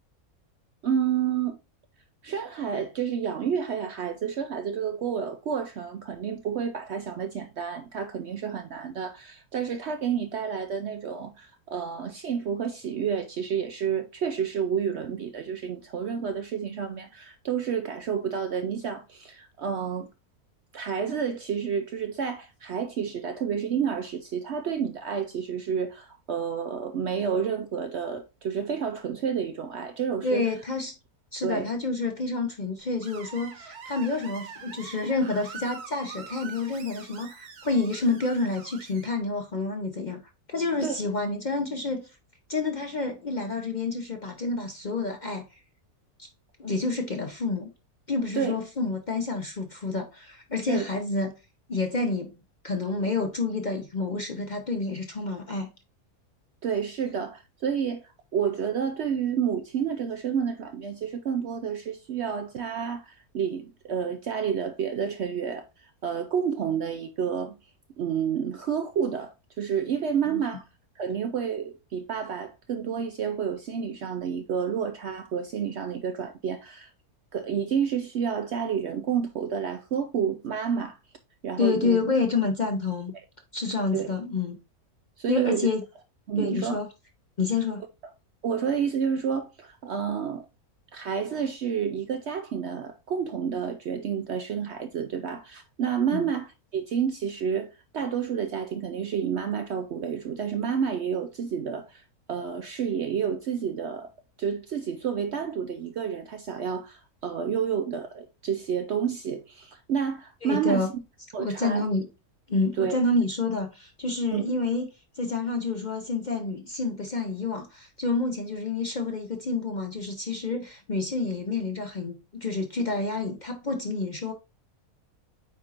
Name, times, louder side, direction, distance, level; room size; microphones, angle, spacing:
voice 1, 0.8-1.6 2.2-20.1 20.7-30.5 31.4-31.7 40.8-41.0 48.4-48.5 50.7-50.9 56.6-67.5 68.0-70.6 71.0-76.9 77.3-81.0 81.4-82.0 83.9-84.1 85.2-85.7 86.3-86.8 88.4-90.5 90.9-97.7 97.9-102.0 102.3-104.1 104.4-110.9 111.3-111.8 112.8-113.0 114.3-114.4, right 7 dB, 65° right, 0.7 m, -30 dB
voice 2, 30.2-30.9 31.3-40.2 40.5-42.1 42.5-45.4 46.2-46.3 46.6-47.7 48.1-51.3 51.7-52.3 52.6-55.7 70.3-70.4 81.6-83.1 83.5-84.6 85.3-85.8 86.4-86.9 87.4-87.8 96.1-96.3 110.4-110.9 111.4-112.1 112.5-114.9 115.1-124.3, left 3 dB, 45° left, 0.6 m, -28 dB
Screech, 33.0-39.1, right 6 dB, 85° right, 1.5 m, -44 dB
8.7 x 4.3 x 2.5 m
omnidirectional pair, 1.6 m